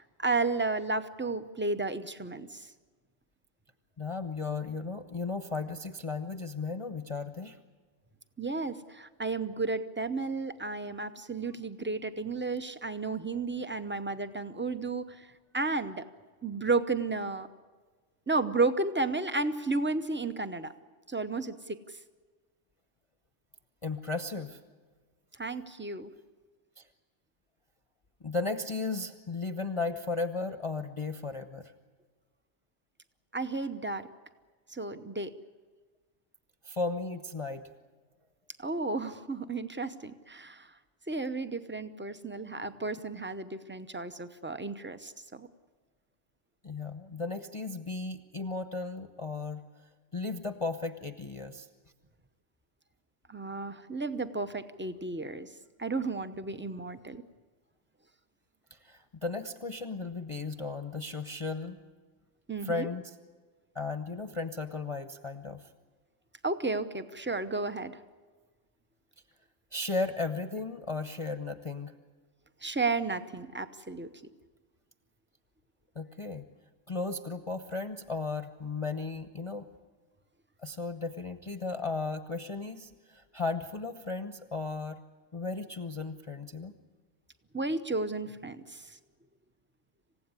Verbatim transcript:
I'll uh, love to play the instruments. Damn, you're, you know, you know five to six languages, man. Or which are they? Yes, I am good at Tamil. I am absolutely great at English. I know Hindi and my mother tongue Urdu and broken uh, no, broken Tamil and fluency in Kannada. So almost it's six. Impressive. Thank you. The next is live in night forever or day forever. I hate dark. So day. For me, it's night. Oh, interesting. See, every different personal ha- person has a different choice of uh, interest. So Yeah. The next is be immortal or live the perfect eighty years. Uh, live the perfect eighty years. I don't want to be immortal. The next question will be based on the social, Mm-hmm. friends, and you know, friend circle vibes kind of. Okay, okay, sure, go ahead. Share everything or share nothing. Share nothing, absolutely. Okay. Close group of friends or many, you know. So definitely the uh, question is handful of friends or very chosen friends, you know. Very chosen friends.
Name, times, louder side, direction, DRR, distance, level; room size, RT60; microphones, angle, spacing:
voice 1, 0.0-2.7 8.4-16.0 16.4-17.5 18.3-20.7 21.1-22.0 25.4-26.1 33.3-34.1 34.7-35.3 38.6-40.8 41.1-45.5 53.3-55.5 55.8-57.2 62.5-62.9 66.4-68.0 72.6-74.1 87.5-89.0, right 3 dB, 10° right, 10 dB, 0.7 m, -33 dB
voice 2, 4.0-7.6 23.8-24.6 26.8-26.9 28.2-31.7 36.6-37.7 46.6-49.7 50.1-51.7 58.7-61.8 62.6-63.1 63.7-65.7 69.7-71.9 75.9-76.4 76.9-79.7 80.6-85.0 85.3-86.7, left 3 dB, 30° left, 8 dB, 0.8 m, -35 dB
27.5 x 16.0 x 9.7 m, 1.4 s
omnidirectional pair, 1.3 m